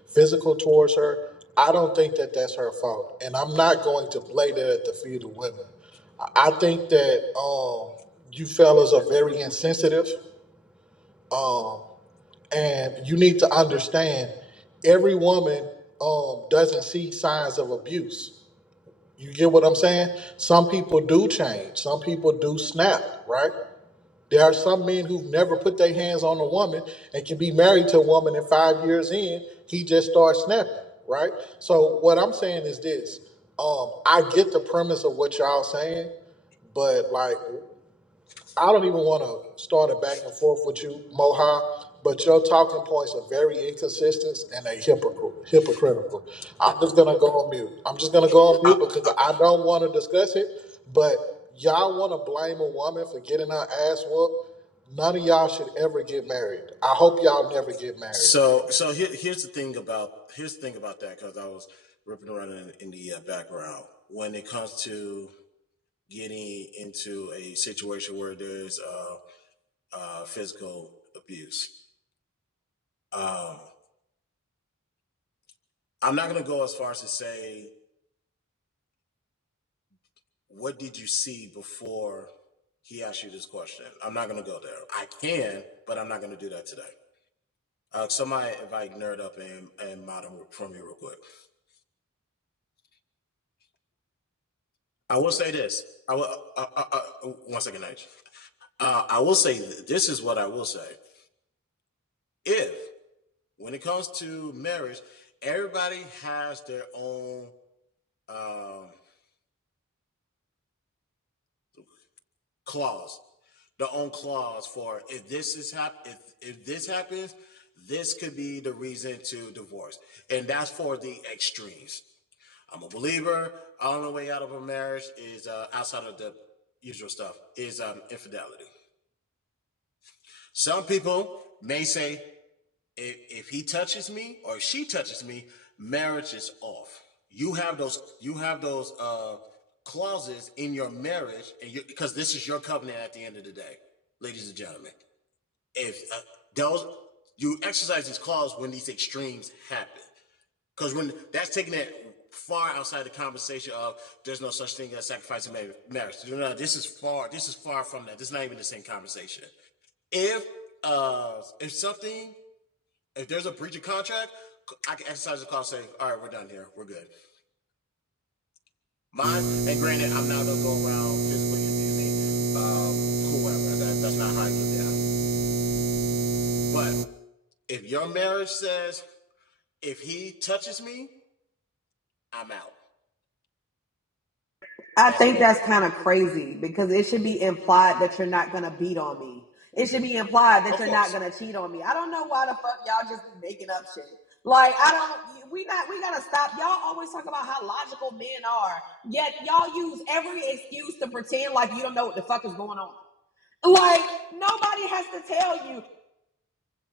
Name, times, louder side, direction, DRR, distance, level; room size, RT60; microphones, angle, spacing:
voice 1, 0.1-1.2 1.6-4.8 5.0-5.5 6.2-7.9 8.3-10.1 11.3-11.8 12.5-14.3 14.8-15.7 16.0-18.3 19.2-23.0 23.3-23.5 24.3-29.4 29.7-30.6 31.1-31.3 31.6-33.2 33.6-36.1 36.8-37.6 38.6-41.6 42.0-46.0 46.6-48.7 49.2-50.5 50.9-51.2 51.6-54.3 54.9-58.3, equal, 5° right, 8 dB, 2.0 m, -21 dB
voice 2, 58.1-61.7 62.1-65.3 66.1-69.2 69.9-70.9 71.3-71.7 73.1-73.7 76.0-77.7 80.5-82.3 82.9-86.9 87.9-91.4 95.1-95.8 96.1-98.1 98.3-98.5 98.8-101.0 102.5-102.8 103.6-107.5 108.3-108.9 112.7-113.2 113.8-116.2 116.4-117.3 117.8-122.0 122.5-123.5 123.8-126.3 126.8-128.7 130.3-131.3 131.6-132.2 133.0-137.0 137.3-139.4 139.9-143.8 144.2-144.9 145.7-146.2 146.6-146.8 147.4-150.1 150.8-159.4 160.1-160.4 160.8-162.3 163.2-164.5 164.8-167.1 169.1-175.0 176.7-176.9 177.7-179.0 179.8-181.1 182.3-182.7 185.1-185.4 190.9-191.1, left 4 dB, 50° left, 6 dB, 1.9 m, -31 dB
sound 1, 169.2-177.1, right 3 dB, 50° right, 1.1 m, -26 dB
voice 3, 184.6-189.4 189.8-194.1 194.4-202.9 203.6-204.1 204.3-205.9, left 1 dB, 15° left, 3 dB, 1.4 m, -24 dB
25.5 x 24.5 x 6.0 m, 0.84 s
head